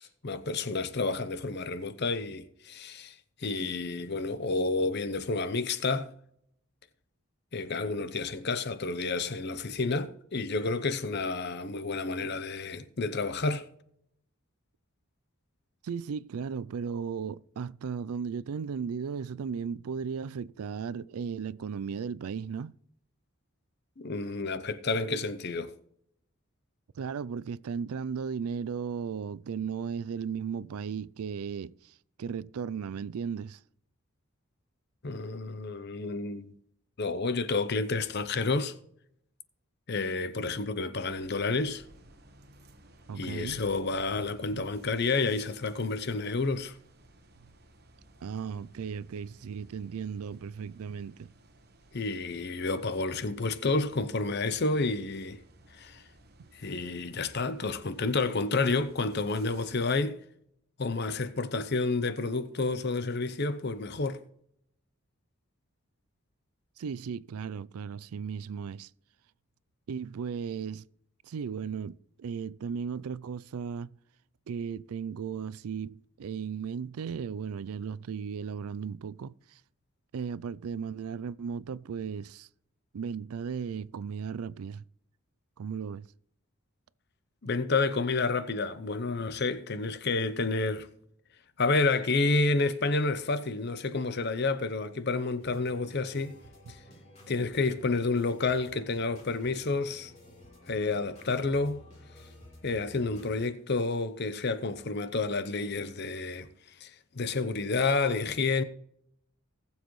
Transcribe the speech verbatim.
Más personas trabajan de forma remota y, y, bueno, o bien de forma mixta, eh, algunos días en casa, otros días en la oficina, y yo creo que es una muy buena manera de, de trabajar. Sí, sí, claro, pero hasta donde yo tengo entendido, eso también podría afectar eh, la economía del país, ¿no? Mm, ¿afectar en qué sentido? Claro, porque está entrando dinero que no es del mismo país que, que retorna, ¿me entiendes? Mm, luego yo tengo clientes extranjeros, eh, por ejemplo, que me pagan en dólares Ok. y eso va a la cuenta bancaria y ahí se hace la conversión a euros. Ah, ok, ok, sí, te entiendo perfectamente. Y yo pago los impuestos conforme a eso y, y ya está, todos contentos. Al contrario, cuanto más negocio hay o más exportación de productos o de servicios, pues mejor. Sí, sí, claro, claro, así mismo es. Y pues, sí, bueno, eh, también otra cosa que tengo así en mente, bueno, ya lo estoy elaborando un poco, eh, aparte de manera remota, pues venta de comida rápida. ¿Cómo lo ves? Venta de comida rápida. Bueno, no sé, tienes que tener... A ver, aquí en España no es fácil, no sé cómo será ya, pero aquí para montar un negocio así tienes que disponer de un local que tenga los permisos, eh, adaptarlo, eh, haciendo un proyecto que sea conforme a todas las leyes de, de seguridad, de higiene.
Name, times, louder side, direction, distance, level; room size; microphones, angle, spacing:
voice 1, 0.0-3.1 3.4-6.1 7.5-13.6 24.0-25.7 35.0-36.5 37.0-38.7 39.9-41.8 43.2-46.7 51.9-55.4 55.8-56.0 56.5-60.2 60.8-64.2 87.4-90.9 91.6-96.4 96.7-96.8 97.3-100.1 100.7-101.8 102.6-106.5 106.8-108.6, left 3 dB, 45° left, 0.7 m, -30 dB
voice 2, 15.8-22.7 27.0-33.6 43.1-43.6 44.5-44.6 48.2-51.3 66.8-68.9 69.9-70.8 71.2-73.9 74.5-79.6 80.1-82.5 82.9-84.8 85.6-86.1, right 6 dB, 80° right, 0.4 m, -36 dB
sound 1, 41.1-59.8, right 1 dB, 45° right, 1.2 m, -58 dB
sound 2, 95.4-103.4, left 1 dB, 30° left, 3.1 m, -52 dB
19.0 x 7.2 x 3.1 m
head